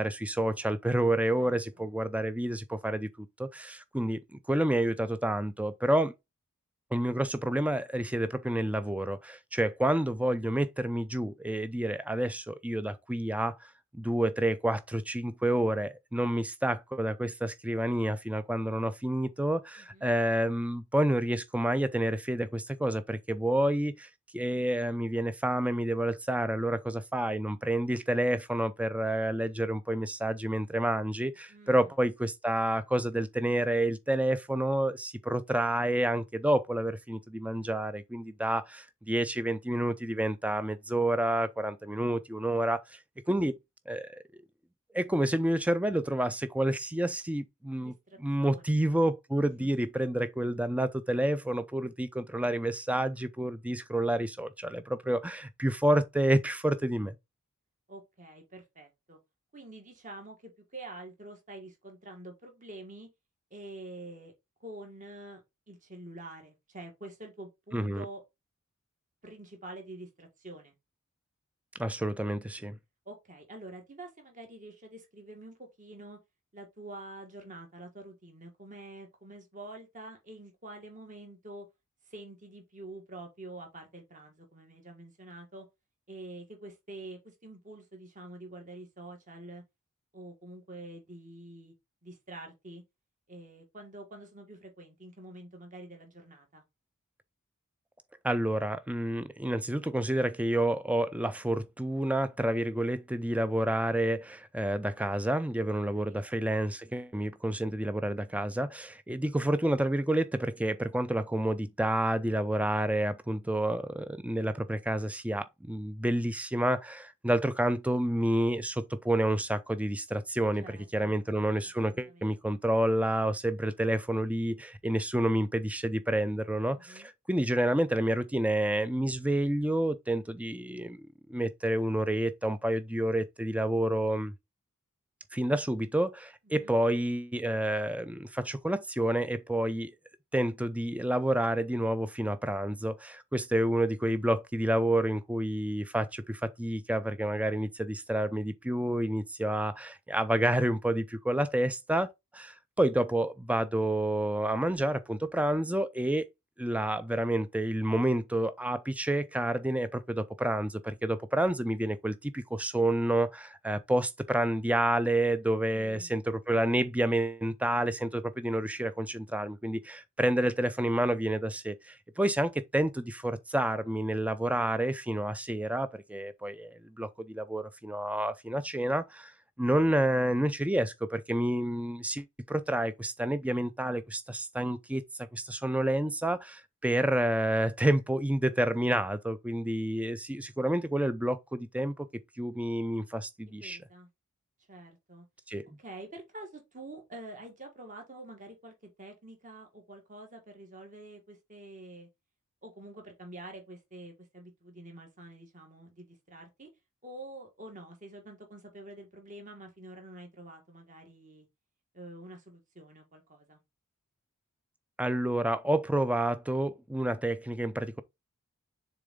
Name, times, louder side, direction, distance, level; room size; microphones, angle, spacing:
voice 1, 0.0-6.1 6.9-43.0 43.3-43.5 43.9-44.2 44.9-47.9 48.2-57.2 67.7-68.0 71.8-72.8 98.2-120.6 120.9-134.3 135.3-139.9 140.3-156.3 156.6-179.3 179.6-192.1 192.4-193.8 195.5-195.7 215.0-218.0, right 1 dB, 5° right, 0.5 m, -29 dB
voice 2, 1.3-1.9 19.8-20.1 31.5-31.9 47.8-48.8 49.4-49.7 57.9-59.2 59.5-63.1 63.5-64.3 64.6-65.4 65.7-68.2 69.2-70.7 73.1-76.2 76.5-81.7 82.1-85.7 86.1-89.6 90.1-91.7 92.0-92.8 93.3-96.6 105.6-106.2 120.6-121.2 121.9-122.6 126.7-127.1 136.6-136.7 165.7-166.1 193.6-194.1 194.7-195.3 195.8-202.1 202.6-206.7 207.0-211.5 211.9-213.6, right 2 dB, 35° right, 1.9 m, -47 dB
6.7 x 3.7 x 3.7 m
head